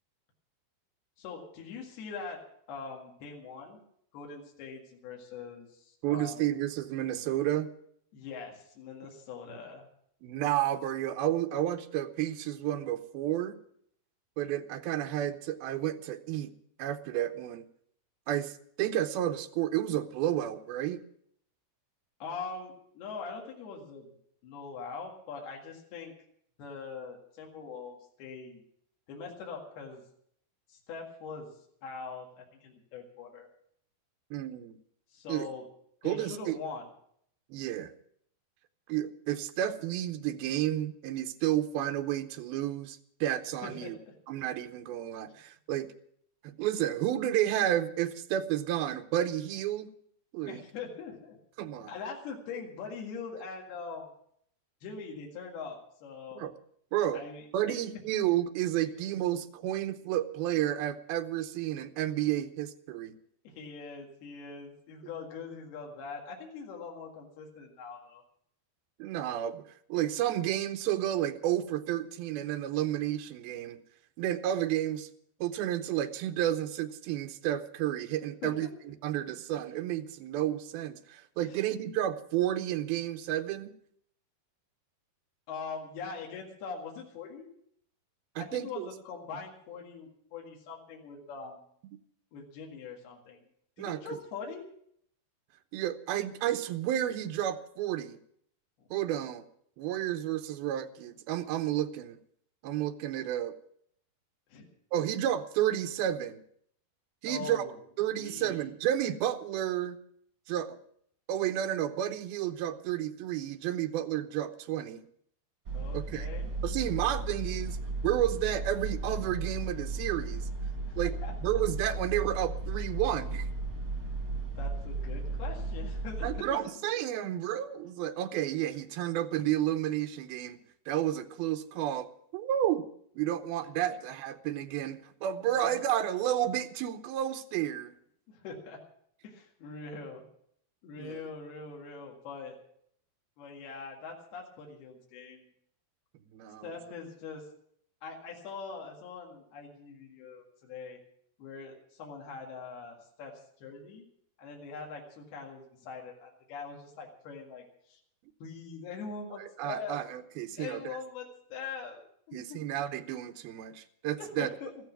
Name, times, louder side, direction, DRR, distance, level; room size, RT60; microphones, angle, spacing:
voice 1, 1.2-2.4 2.7-3.8 4.1-6.4 8.1-9.9 22.2-24.2 24.4-26.1 26.6-28.6 29.1-30.0 30.7-31.6 31.8-33.5 35.1-35.7 36.0-36.9 43.6-44.1 50.5-51.4 51.9-54.1 54.8-56.5 57.1-57.8 63.5-68.2 78.2-78.5 81.4-81.6 85.5-87.5 88.4-91.6 92.3-93.4 93.8-94.7 98.8-99.3 104.5-104.7 107.3-107.7 108.1-108.6 115.7-116.5 120.8-121.3 124.6-126.7 135.4-135.7 138.3-138.8 139.2-140.3 140.8-142.6 143.4-145.5 146.6-147.4 148.0-151.0 151.4-154.1 154.4-158.0 158.4-160.0 160.6-162.6 164.2-164.7, left 5 dB, 80° left, 0 dB, 4.0 m, -42 dB
voice 2, 6.0-7.7 10.2-13.6 14.4-16.5 16.8-17.7 18.3-21.0 34.3-34.7 35.3-35.5 36.0-36.6 37.5-37.9 38.9-44.0 44.3-45.9 46.4-49.9 50.3-50.6 51.6-51.9 56.4-56.5 56.9-57.2 57.5-63.1 69.0-73.8 74.2-75.1 75.4-83.7 88.4-88.9 93.8-94.2 95.7-98.2 98.9-99.4 99.8-102.2 102.6-103.5 104.9-106.4 107.2-107.6 108.0-110.0 110.5-110.8 111.3-115.1 115.9-116.3 116.6-117.8 118.0-120.5 121.0-121.1 121.4-123.5 126.2-130.6 130.9-132.1 132.3-132.9 133.2-137.9 141.0-141.2 146.3-146.7 159.6-161.0 162.3-164.5, right 12 dB, 80° right, 8 dB, 2.6 m, -31 dB
sound 1, 115.6-126.4, right 3 dB, 25° right, 2.2 m, -35 dB
14.5 x 14.0 x 5.9 m, 0.67 s
omnidirectional pair, 4.5 m